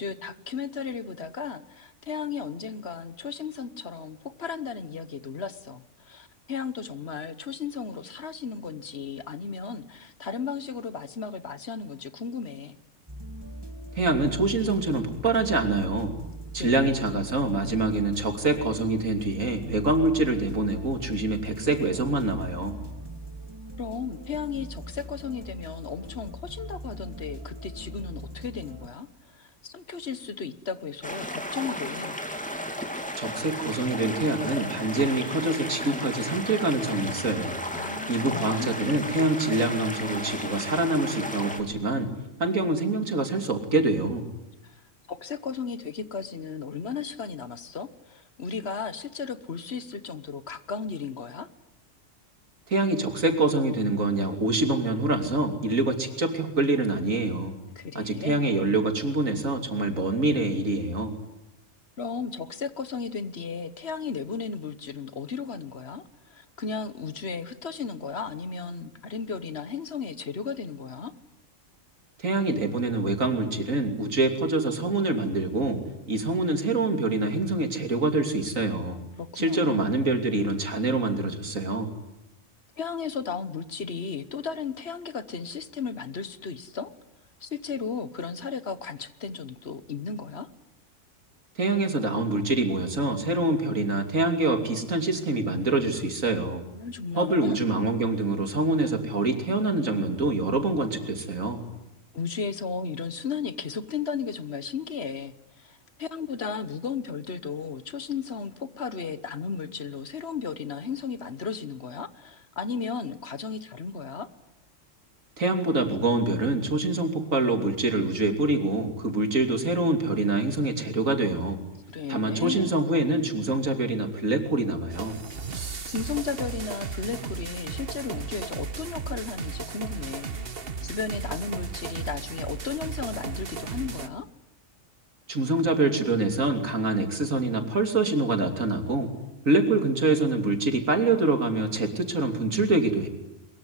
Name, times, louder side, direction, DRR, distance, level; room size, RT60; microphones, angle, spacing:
voice 1, 0.0-12.8 16.6-16.9 23.8-29.1 29.3-32.2 37.7-38.8 44.6-44.8 45.1-51.5 57.7-58.4 62.0-71.1 78.9-79.8 82.8-86.9 87.4-90.5 96.7-97.6 102.1-114.3 121.9-122.7 125.5-130.3 130.8-134.3, left 5 dB, 55° left, 13 dB, 1.4 m, -34 dB
sound 1, 13.1-28.9, equal, 20° right, 1.7 m, -41 dB
voice 2, 13.9-16.1 16.5-22.7 33.2-37.6 38.1-42.1 42.4-44.2 52.7-57.5 57.9-61.1 72.2-75.8 76.1-79.0 79.4-81.9 91.6-96.7 97.2-101.6 115.4-121.6 122.1-125.1 135.3-139.1 139.4-143.1, right 2 dB, 85° right, 5 dB, 3.4 m, -25 dB
sound 2, 31.0-41.6, equal, 5° left, 2.5 m, -34 dB
sound 3, 124.9-134.1, right 5 dB, 50° right, 1.4 m, -35 dB
22.5 x 22.0 x 9.8 m, 0.95 s
omnidirectional pair, 1.4 m